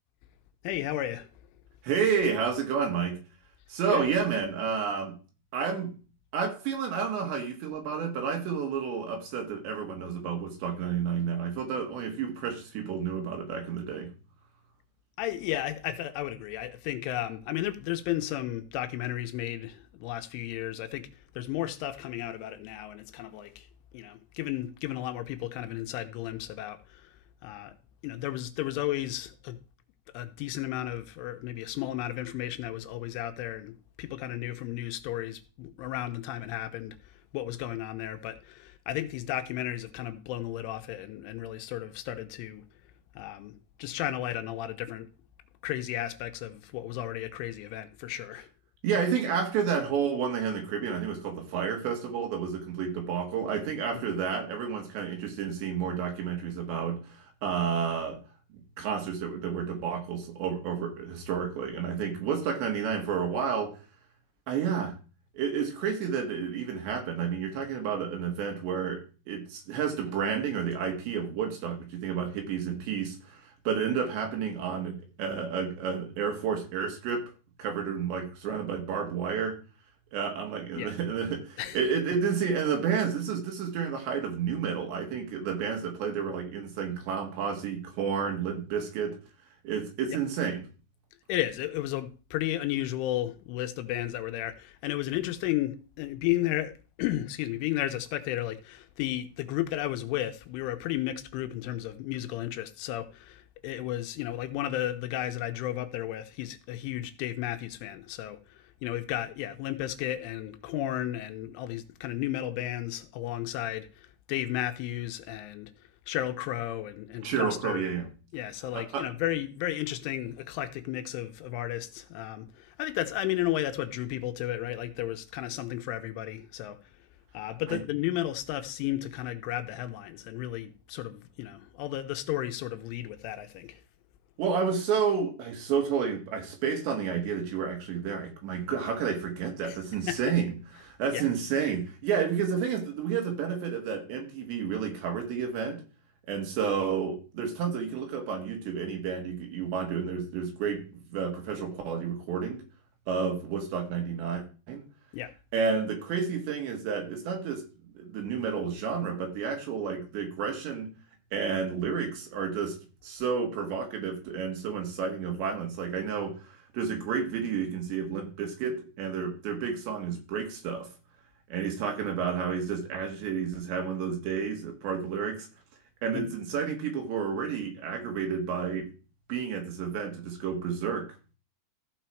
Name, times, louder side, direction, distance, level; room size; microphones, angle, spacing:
voice 1, 0.6-1.3 3.9-4.1 15.2-23.7 23.9-27.1 27.4-27.8 28.0-29.6 30.1-37.0 37.3-42.6 43.2-45.1 45.6-48.5 80.8-80.9 81.6-81.8 90.1-90.2 91.3-115.7 116.1-117.8 118.3-126.8 127.3-133.8 139.6-139.8 140.1-140.2 141.1-141.2 155.1-155.3 176.1-176.3, left 14 dB, 85° left, 3.1 m, -33 dB
voice 2, 1.8-3.2 3.7-5.2 5.5-6.0 6.3-14.1 48.8-58.2 58.8-63.8 64.5-65.0 65.4-77.3 77.6-79.6 80.1-89.2 89.6-90.6 117.2-118.1 118.7-119.1 127.7-127.8 134.4-140.5 140.8-145.8 146.3-152.6 153.1-154.9 155.5-157.6 158.0-160.9 161.3-162.8 163.0-170.9 171.5-175.5 176.0-178.9 179.3-181.1, right 7 dB, 70° right, 3.7 m, -31 dB
15.0 x 5.0 x 4.5 m
omnidirectional pair, 5.7 m